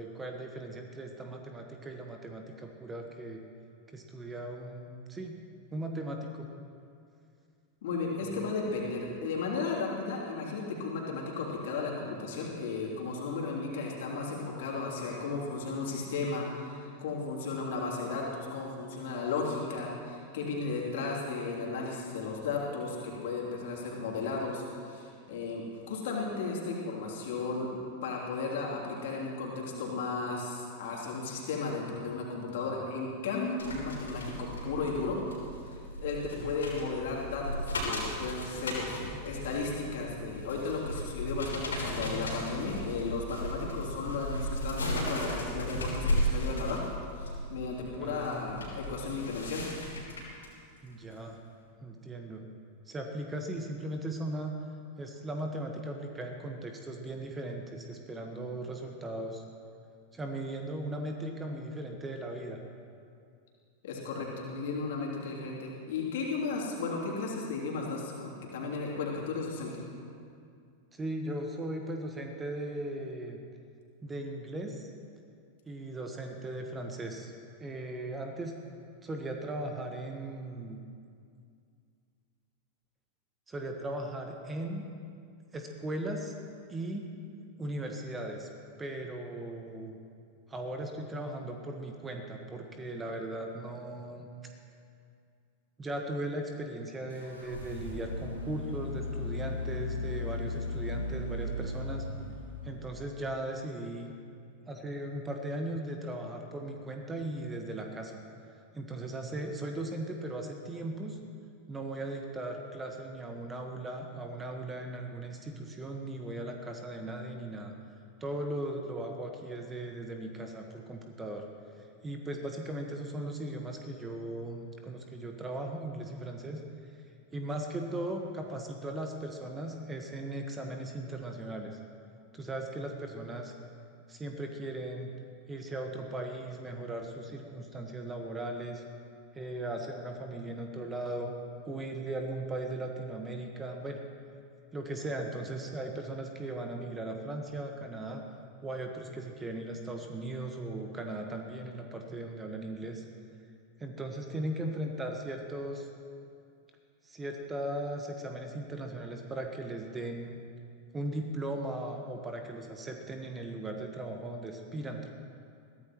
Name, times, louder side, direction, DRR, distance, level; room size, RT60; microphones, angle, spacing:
voice 1, 0.0-3.4 3.9-5.4 5.7-6.5 8.2-8.5 36.3-36.5 48.0-48.6 50.8-51.4 51.8-52.4 52.9-54.5 55.0-59.4 60.1-62.6 70.9-73.4 74.0-74.9 75.7-77.3 77.6-78.5 79.0-80.8 83.5-84.8 85.5-86.3 86.7-87.1 87.6-88.5 88.8-90.0 90.5-94.3 95.8-102.0 102.6-104.2 104.7-108.2 108.7-111.2 111.7-117.7 118.2-121.5 122.0-126.6 127.3-131.8 132.3-133.5 134.1-135.1 135.5-138.8 139.3-141.3 141.7-144.0 144.7-148.2 148.6-153.0 153.8-155.9 157.0-160.4 160.9-165.1, right 1 dB, 15° right, 3 dB, 1.4 m, -38 dB
voice 2, 7.8-35.2 35.7-46.8 47.2-49.6 63.8-69.8, left 4 dB, 55° left, -3 dB, 3.1 m, -35 dB
sound 1, 33.6-50.5 50.9-51.1, equal, 70° left, 3.5 m, -36 dB
sound 2, 97.1-103.0, left 2 dB, 85° right, 2.7 m, -36 dB
22.0 x 16.0 x 3.1 m, 2.3 s
figure-of-eight pair, 90°, 0 cm